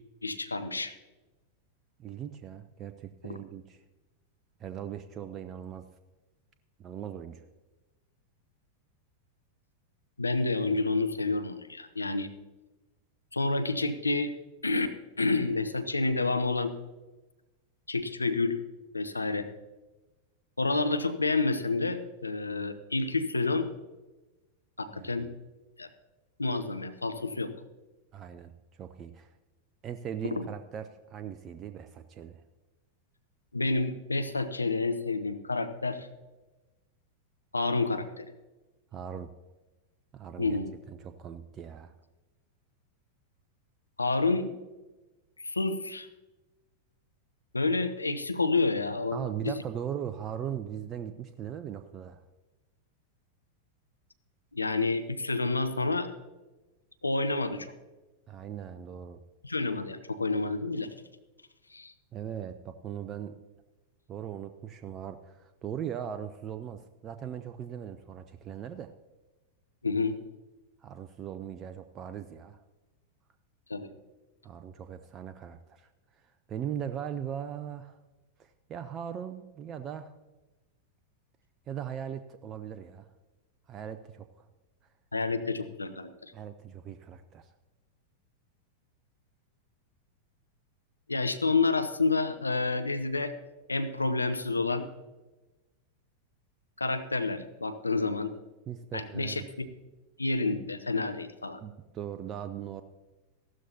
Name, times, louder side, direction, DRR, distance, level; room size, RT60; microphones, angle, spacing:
voice 1, 0.2-0.9 3.2-3.4 10.2-12.3 13.3-14.3 14.6-14.9 15.2-16.7 17.9-18.6 18.9-19.5 20.6-23.7 24.8-25.3 25.8-25.9 26.4-27.5 30.2-30.4 33.5-36.1 37.5-38.3 40.4-40.7 44.0-44.5 45.4-46.1 47.5-49.2 49.4-49.6 54.5-56.1 57.0-57.7 59.4-60.9 61.7-61.9 69.8-70.2 73.7-73.9 85.1-86.3 91.1-93.3 93.7-94.9 96.8-98.3 98.9-99.7 100.2-101.6, left 3 dB, 85° left, 11 dB, 0.6 m, -29 dB
voice 2, 2.0-3.8 4.6-5.8 6.8-7.4 22.5-22.6 24.9-25.2 28.1-28.5 28.8-29.3 29.8-32.4 38.9-39.3 40.1-40.6 40.9-41.9 49.1-52.2 58.3-59.2 62.1-63.3 64.1-68.9 70.8-72.6 74.4-75.9 76.5-78.0 78.4-80.1 81.7-83.1 83.7-84.5 86.3-87.5 98.7-99.5 101.6-102.8, right 9 dB, 30° right, 9 dB, 0.5 m, -39 dB
15.0 x 12.5 x 2.8 m, 1.1 s
figure-of-eight pair, 90°, 0 cm